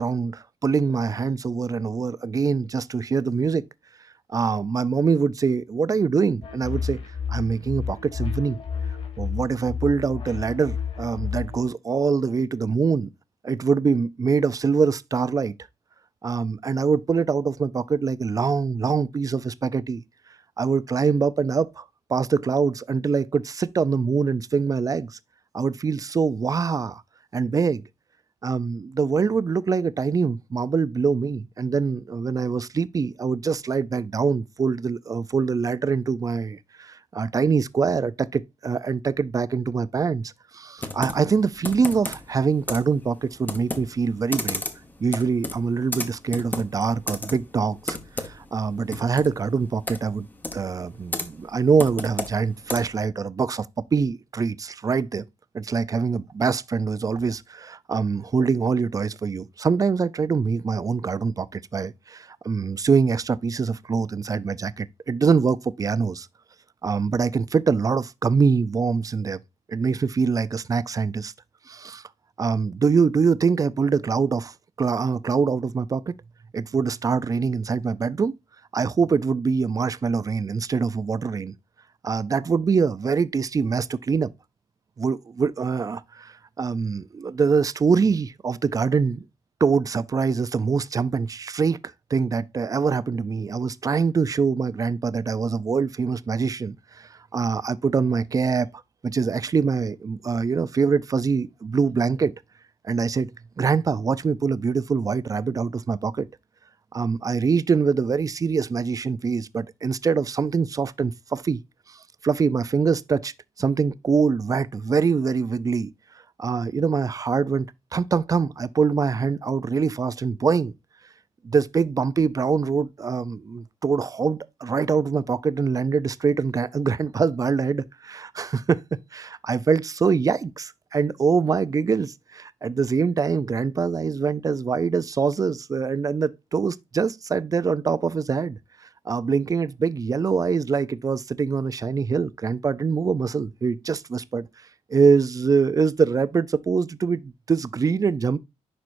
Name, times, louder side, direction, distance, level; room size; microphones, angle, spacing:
voice 1, 0.0-3.6 4.3-7.0 7.3-8.6 9.2-13.1 13.4-15.5 16.2-20.0 20.6-21.8 22.1-25.2 25.5-27.0 27.3-27.8 28.4-44.6 45.0-50.3 50.5-55.2 55.5-66.3 66.8-69.4 69.7-71.3 71.7-72.0 72.4-76.1 76.5-78.3 78.7-81.5 82.0-84.3 85.0-89.2 89.6-91.8 92.1-98.7 99.0-102.3 102.8-103.3 103.6-106.3 106.9-111.6 111.9-113.3 113.6-115.9 116.4-120.7 121.4-128.8 129.1-144.5 144.9-148.4, right 5 dB, 30° right, 0.4 m, -24 dB
sound 1, 6.4-11.6, left 6 dB, 50° left, 3.7 m, -31 dB
Computer keyboard, 40.8-53.1, left 2 dB, 15° left, 1.0 m, -34 dB
10.5 x 4.4 x 2.5 m
wide cardioid pair, 145°, 13 cm